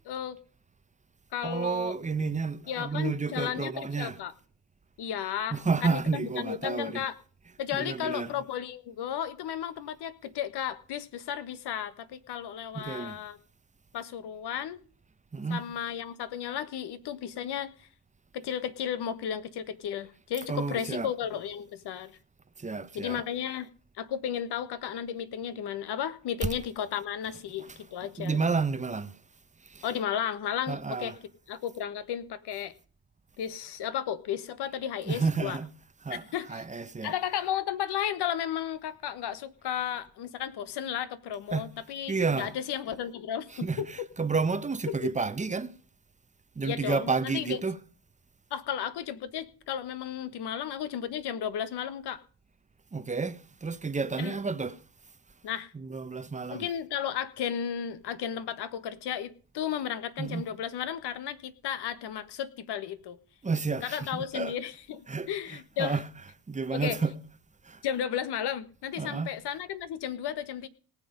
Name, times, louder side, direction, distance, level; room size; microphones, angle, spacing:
voice 1, 0.0-0.4 1.3-1.9 2.7-4.3 5.0-7.1 7.6-13.4 13.9-14.8 15.5-17.9 18.3-22.2 22.9-23.7 24.0-28.4 29.8-31.1 31.5-32.7 33.4-35.6 36.1-36.6 37.0-43.9 46.6-47.6 48.5-52.2 54.2-54.3 55.4-55.7 56.5-63.2 63.8-66.0 66.7-67.0 67.8-70.7, left 9 dB, 60° left, 1.4 m, -34 dB
voice 2, 1.4-4.2 5.5-7.1 7.4-8.4 12.7-13.2 15.3-15.7 20.4-21.2 22.6-23.2 26.4-26.6 27.6-29.2 29.6-30.0 30.7-31.2 35.0-37.2 41.5-41.7 42.1-42.6 43.5-45.8 46.5-47.8 52.9-54.8 55.7-56.7 60.2-60.5 63.4-64.6 65.1-67.2 67.6-67.8 69.0-69.4, right 4 dB, 15° right, 0.9 m, -31 dB
18.5 x 7.5 x 5.3 m
cardioid pair, 100°, 45 cm